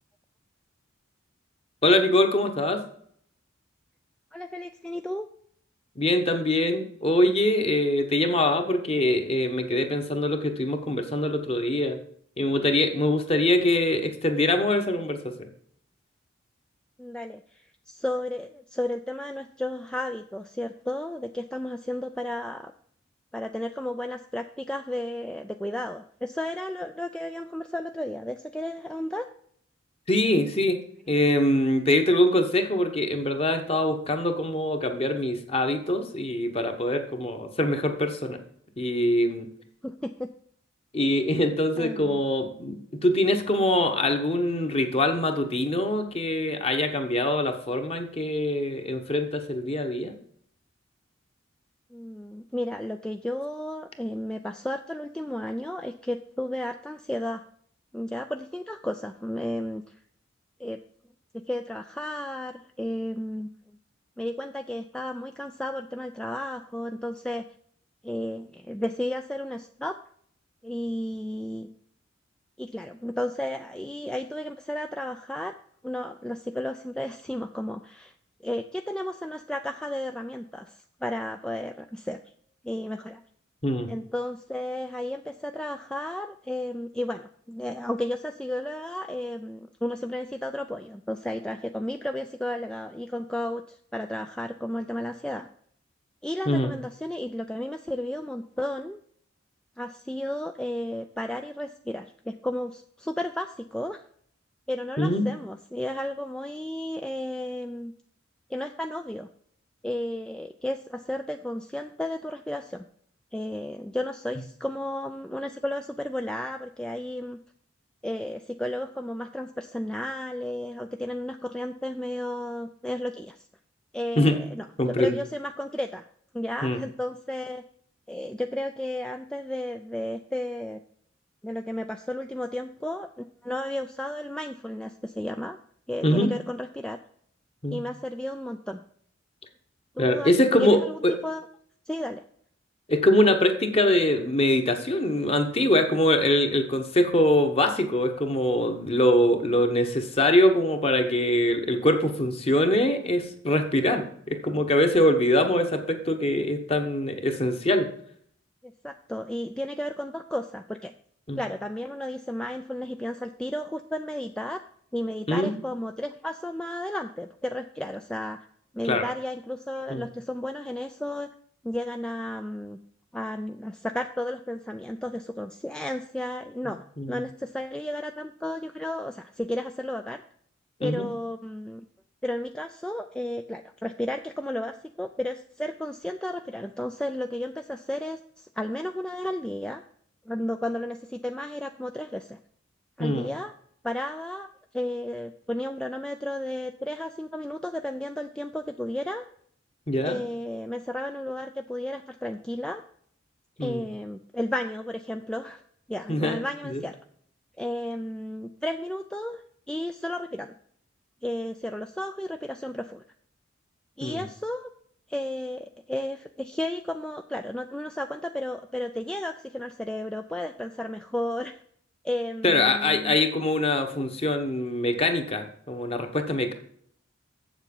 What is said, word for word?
Hola Nicole, ¿cómo estás? Hola Félix, ¿bien y tú? Bien, también. Oye, eh, te llamaba porque eh, me quedé pensando en lo que estuvimos conversando el otro día y me gustaría, me gustaría que extendiéramos esa conversación. Dale. Sobre, sobre el tema de nuestros hábitos, ¿cierto? De qué estamos haciendo para, para tener como buenas prácticas de, de cuidado. Eso era lo, lo que habíamos conversado el otro día. ¿De eso quieres ahondar? Sí, sí, em, pedirte algún consejo porque en verdad estaba buscando cómo cambiar mis hábitos y para poder como ser mejor persona. Y Y entonces, Mm, como, ¿tú tienes como algún ritual matutino que haya cambiado la forma en que enfrentas el día a día? mm, Mira, lo que yo eh, me pasó harto el último año es que tuve harta ansiedad, ya por distintas cosas. Me, eh, dejé de trabajar, em, me di cuenta que estaba muy cansada por el tema del trabajo, entonces eh, decidí hacer un stop y, y claro, entonces ahí, ahí tuve que empezar a trabajar. Uno, los psicólogos siempre decimos como, eh, ¿qué tenemos en nuestra caja de herramientas para poder hacer y mejorar? Mm. Entonces ahí empecé a trabajar em, y bueno, eh, aunque yo sea psicóloga, em, uno siempre necesita otro apoyo. Entonces ahí trabajé con mi propia psicóloga y con coach para trabajar como el tema de la ansiedad. Y las Mm. recomendaciones y lo que a mí me sirvió un montón ha sido eh, parar y respirar, que es como súper básico, pero no lo Mm. hacemos y es algo muy em, que no es tan obvio, eh, que es hacerte consciente de tu respiración. Eh, yo no soy como una psicóloga súper volada porque hay eh, psicólogos como más transpersonales o que tienen unas corrientes medio, medio loquillas. Eh, no, yo creo que yo Comprendo. soy más concreta, ¿ya? Mm. Entonces, eh, yo creo que antes de, de este, de lo que me pasó el último tiempo, no había usado el mindfulness que se llama, que tiene que ver Ujú. con respirar, y me Mm. ha servido un montón. ¿Tú Claro. Ese es tienes como, algún tipo de... Sí, dale. es como una práctica de meditación antigua, es como el, el consejo básico, es como lo, lo necesario como para que el cuerpo funcione es respirar. Es como que a veces olvidamos ese aspecto que es tan esencial. Exacto, y tiene que ver con dos cosas, porque, claro, Mm. también uno dice mindfulness y piensa al tiro justo en meditar, y meditar es Mm. como tres pasos más adelante que respirar, o sea, meditar Claro. ya incluso los Mm. que son buenos en eso llegan a, mm, a- a sacar todos los pensamientos de su conciencia. No, no es Mm. necesario llegar a tanto, yo creo, o sea, si quieres hacerlo bacán, Ujú. pero, mm, pero en mi caso, eh, claro, respirar, que es como lo básico, pero es ser consciente de respirar. Entonces, lo que yo empecé a hacer es, al menos una vez al día, cuando, cuando lo necesité más, era como tres veces al día, Mm. paraba, eh, ponía un cronómetro de tres a cinco minutos, dependiendo del tiempo que tuviera, ¿Ya? eh, me encerraba en un lugar que pudiera estar tranquila, Mm. eh, el baño, por ejemplo, ya, en el baño me ¿Ya? encierro. Em, tres minutos y solo respirando. Eh, cierro los ojos y respiración profunda. Y Mm. eso eh, es, es heavy como, claro, no, uno no se da cuenta, pero, pero te llega oxígeno al cerebro, puedes pensar mejor. Claro, ha- hay, em, hay como una función mecánica, como una respuesta mecánica.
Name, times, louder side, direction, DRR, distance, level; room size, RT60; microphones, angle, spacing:
voice 1, 1.8-2.8 5.9-12.0 12.4-15.5 30.1-30.8 31.1-38.4 38.8-39.5 40.9-50.2 83.6-83.9 96.5-96.7 105.0-105.3 124.2-124.3 124.8-125.2 126.6-126.8 136.0-136.3 137.6-137.8 140.0-141.1 142.9-157.9 161.3-161.4 165.3-165.5 168.8-169.0 169.9-170.1 177.0-177.2 180.8-181.1 193.0-193.3 199.9-200.2 203.6-203.8 206.1-206.8 214.0-214.2 222.4-226.5, left 1 dB, 30° left, 6 dB, 1.1 m, -23 dB
voice 2, 4.3-5.3 17.0-22.7 23.3-29.3 39.8-40.3 41.8-42.2 51.9-57.4 57.9-59.9 60.6-60.8 61.5-63.5 64.2-67.4 68.0-70.0 70.6-71.7 72.6-75.5 75.8-78.1 78.4-82.2 82.6-83.2 83.9-95.5 96.2-99.0 99.8-104.0 104.7-107.9 108.5-109.3 109.8-112.9 113.3-117.4 118.0-123.4 123.9-124.7 125.0-126.1 126.3-127.6 128.1-130.8 131.4-135.6 135.9-137.0 137.7-138.8 140.0-140.3 140.6-141.5 141.9-142.2 158.6-160.9 161.4-164.6 164.9-168.4 168.7-171.3 171.6-172.8 173.1-180.2 180.8-181.8 182.2-189.8 190.3-192.4 193.0-193.5 193.8-194.5 194.7-199.3 200.0-202.8 203.6-205.6 205.9-207.0 207.6-210.5 211.2-213.0 214.0-214.7 215.1-221.6 222.0-223.2 224.0-224.1, left 1 dB, 5° left, 6 dB, 0.3 m, -33 dB
7.8 x 7.3 x 5.4 m, 0.62 s
head